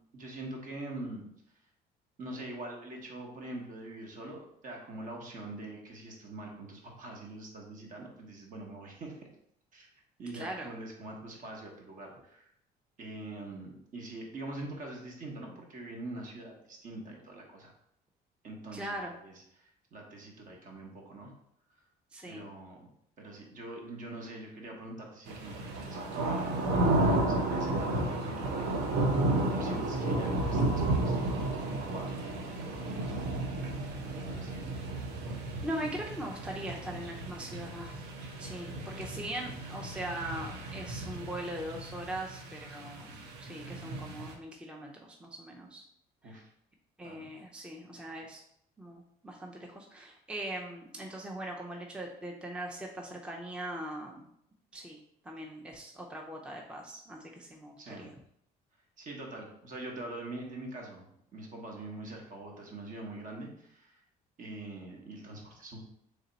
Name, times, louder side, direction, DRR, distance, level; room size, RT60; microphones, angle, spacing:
voice 1, 0.1-1.2 2.2-9.2 9.7-9.9 10.2-12.5 13.0-17.7 18.4-21.3 22.3-22.8 23.2-26.7 27.1-33.2 34.0-34.7 39.4-39.5 46.2-46.5 47.0-47.3 57.8-58.1 59.0-64.0 64.4-65.8, right 2 dB, 50° right, 1 dB, 1.1 m, -44 dB
voice 2, 10.3-10.7 18.7-19.1 22.1-22.4 35.6-38.0 38.4-45.8 46.2-46.4 47.0-48.4 48.8-54.3 54.7-55.0 55.2-58.1, right 1 dB, 5° right, 0 dB, 0.5 m, -40 dB
sound 1, 25.3-44.3, right 2 dB, 90° right, 0.7 m, -33 dB
3.3 x 2.8 x 3.9 m, 0.72 s
cardioid pair, 110°, 17 cm